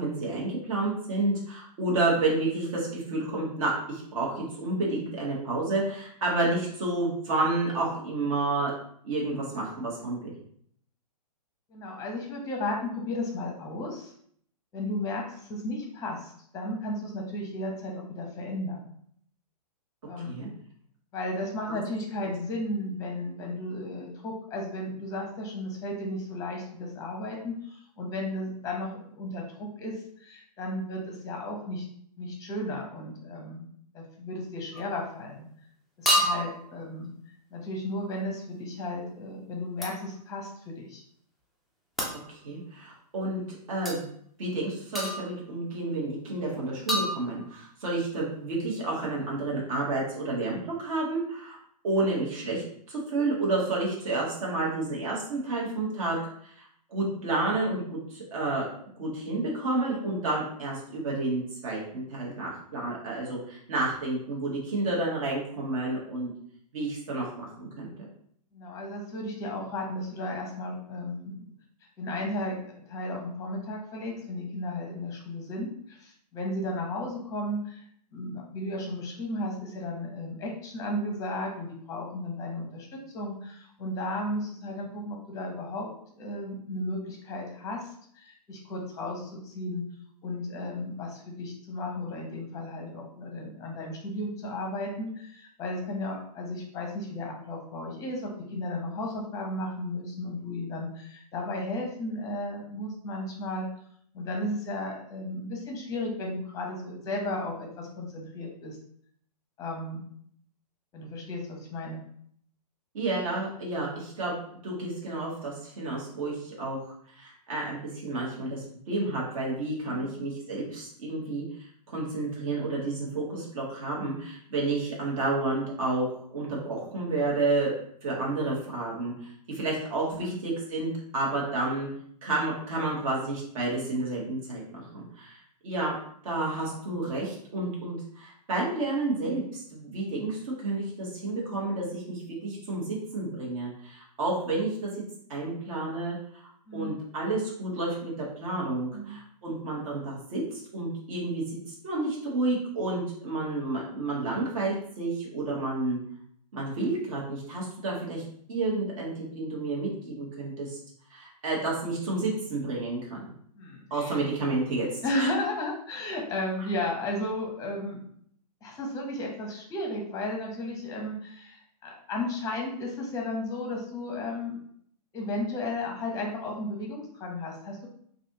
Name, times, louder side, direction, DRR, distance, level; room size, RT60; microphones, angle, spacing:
voice 1, 0.0-8.7 9.0-10.3 20.3-20.5 21.7-21.8 42.3-43.4 43.7-44.0 44.4-51.6 51.8-58.7 59.0-66.3 66.7-67.9 112.9-114.3 114.6-116.8 117.1-127.7 128.0-131.9 132.2-135.9 136.2-144.9 145.3-151.6 151.8-156.0 156.5-158.2 158.5-160.8 161.1-163.2 163.9-165.3, right 2 dB, 55° right, -4 dB, 1.5 m, -30 dB
voice 2, 11.7-14.1 14.7-18.9 20.1-20.4 21.1-31.8 32.2-33.7 33.9-35.5 36.0-37.1 37.5-41.0 68.5-71.4 72.0-77.8 78.1-85.9 86.1-87.8 88.1-89.8 90.2-103.7 104.1-108.8 109.6-110.0 110.9-112.0 119.9-120.2 130.1-130.4 136.5-136.9 146.7-147.0 148.9-149.2 163.5-164.2 165.0-168.0 168.6-174.6 175.1-177.9, left 1 dB, 15° left, 0 dB, 0.7 m, -34 dB
sound 1, 34.7-35.0 36.1-36.7 39.8-40.0 42.0-42.2 43.9-44.0 44.9-45.5 46.9-47.7, equal, ahead, 0.3 m, -28 dB
3.2 x 2.6 x 2.7 m, 0.64 s
hypercardioid pair, 130°, 21 cm